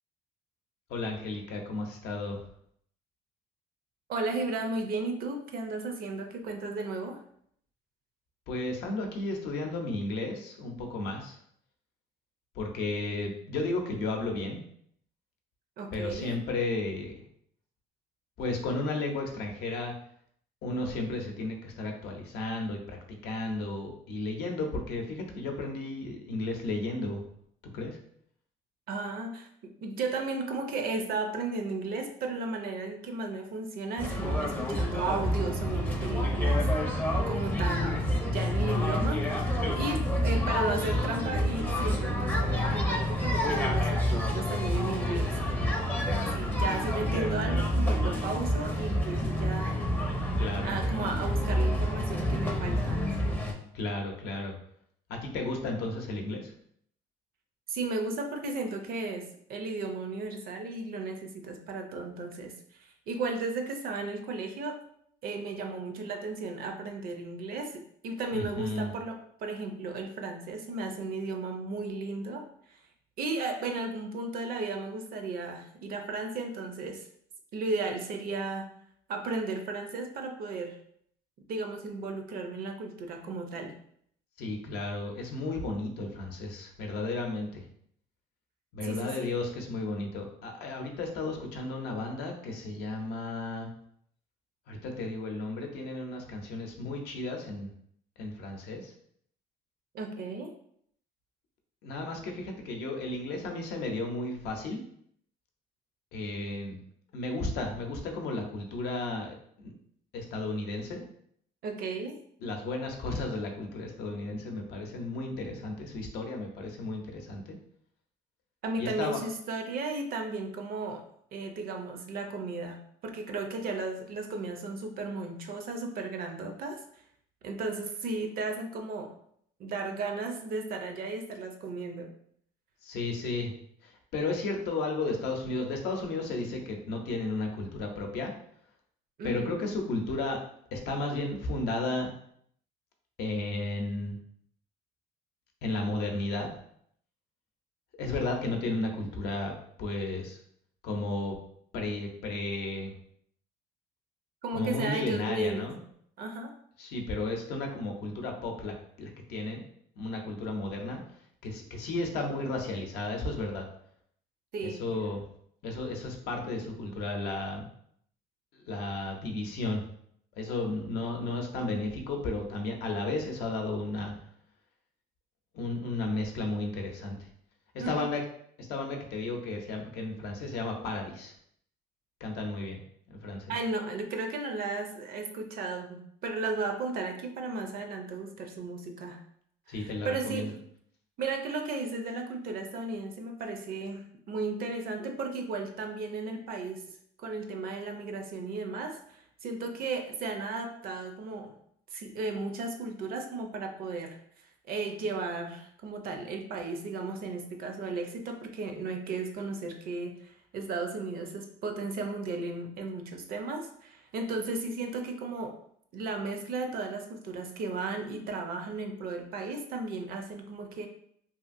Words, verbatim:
Hola Angélica, ¿cómo has estado? Hola Gibran, muy bien. ¿Y tú? ¿Qué andas haciendo? ¿Qué cuentas de nuevo? Pues ando aquí estudiando mi inglés un poco más, porque yo digo que yo hablo bien, Ok. pero siempre, pues con una lengua extranjera, uno siempre se tiene que estar actualizando y practicando y leyendo, porque fíjate que yo aprendí inglés leyendo, ¿tú crees? Ah, yo también como que he estado aprendiendo inglés, pero la manera en que más me funciona es como escuchando audios o viendo películas como tal, ya en el idioma. Y eh, para no hacer trampa, y siempre busco primero que ver los subtítulos también en inglés. Así, ya si le entiendo algo, como lo pauso y empiezo ya Claro, a, como a, a buscar la información que me falta. claro, claro. ¿A ti te gusta entonces el inglés? Sí, me gusta porque siento que es el idioma universal y lo necesitas para todo. Entonces, igual desde que estaba en el colegio, eh, me llamó mucho la atención aprender inglés y también me gusta, Ujú. por lo, por ejemplo, el francés, se me hace un idioma muy lindo y eh, en algún punto de la vida me gustaría ir a Francia, entonces lo ideal sería aprender francés para poder, digamos, involucrarme en la cultura como tal. Sí, claro, es muy bonito el francés, verdaderamente. Sí, sí, Verdad de Dios sí. que es muy bonito. A- a- ahorita he estado escuchando una banda que se llama, ahorita te digo el nombre, tienen unas canciones muy chidas en, en francés. Ok. Nada más que fíjate que yo, el inglés a mí se me dio muy fácil. eh, Me gusta, me gusta como la cultura estadounidense. Ok. Las buenas cosas de la cultura estadounidense me parecen muy interesantes, su historia me parece muy interesante. A mí Y también su estaba, historia y también como, eh, digamos, la comida, porque creo que allá las, las comidas son súper monchosas, súper grandotas, entonces sí te hacen como dar ganas de estar allá y estarlas comiendo. sí, sí. Pero es cierto algo de Estados Unidos. De Estados Unidos se dice que no tienen una cultura propia, pero creo que Ujú. su cultura está más bien fundada en, en la modernidad. Es verdad que no tienen una cultura, pues, como pre, pre, Como como que muy sea ellos milenaria, mismos. ¿no? Ajá. Sí, pero es una como cultura pop la, la que tienen, una cultura moderna, que, s- que sí está muy racializada, eso es verdad. Sí. Eso, eso, eso es parte de su cultura, la, la división. Eso no, no es tan benéfico, pero también a la vez eso ha dado una, un- una mezcla muy interesante. Esta Mm. banda, esta banda que te digo que, se llama- que en francés se llama Paradis. Cantan muy bien en francés. Ay, no, creo que no las he escuchado, pero las voy a apuntar aquí para más adelante buscar su música. Sí, te la Pero recomiendo. sí, mira que lo que dices de la cultura estadounidense me parece muy interesante porque igual también en el país con el tema de la migración y demás, siento que se han adaptado como sí, eh, muchas culturas como para poder eh, llevar como tal el país, digamos en este caso al éxito, porque no hay que desconocer que Estados Unidos es potencia mundial en, en muchos temas. Entonces sí siento que como la mezcla de todas las culturas que van y trabajan en pro del país también hacen como que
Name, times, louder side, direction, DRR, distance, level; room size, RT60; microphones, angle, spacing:
voice 1, 0.9-2.4 8.5-11.4 12.5-14.6 15.9-17.2 18.4-19.9 20.6-23.0 23.2-27.2 27.7-28.0 50.4-50.7 53.7-54.6 55.1-56.5 68.3-68.9 84.4-87.6 88.7-93.7 94.7-97.7 98.2-98.9 101.8-104.8 106.1-106.8 107.1-109.7 110.1-111.0 112.4-117.6 118.8-119.2 132.8-133.5 133.8-138.3 139.2-140.4 140.7-142.1 143.2-144.2 145.6-146.5 148.0-149.5 149.8-150.4 150.8-151.4 151.7-152.9 154.5-155.8 156.8-159.6 160.0-161.0 161.4-163.7 164.6-165.2 165.6-167.7 168.5-169.8 170.4-174.1 175.5-177.3 177.9-178.2 178.6-181.3 182.2-182.8 183.1-183.5 189.7-190.5, left 2 dB, 80° left, 2 dB, 0.6 m, -33 dB
voice 2, 4.1-7.2 15.8-16.3 28.9-36.7 37.3-45.4 46.1-49.8 50.6-53.1 57.7-62.5 62.8-64.8 65.2-72.8 73.2-77.1 77.5-78.7 79.1-80.8 81.5-83.7 88.8-89.3 99.9-100.5 111.6-112.2 118.6-121.0 121.3-126.8 127.4-129.1 129.6-132.1 139.2-139.7 154.4-155.7 156.2-156.5 164.5-164.8 177.8-178.1 183.5-189.2 189.7-190.6 191.2-196.8 197.2-201.6 201.9-204.2 204.7-215.5 215.9-220.9, right 3 dB, 60° right, 4 dB, 0.5 m, -35 dB
Ordering snacks at a carnivale, 34.0-53.5, left 1 dB, 10° left, 0.5 m, -28 dB
2.8 x 2.5 x 2.5 m, 0.66 s
cardioid pair, 110°, 17 cm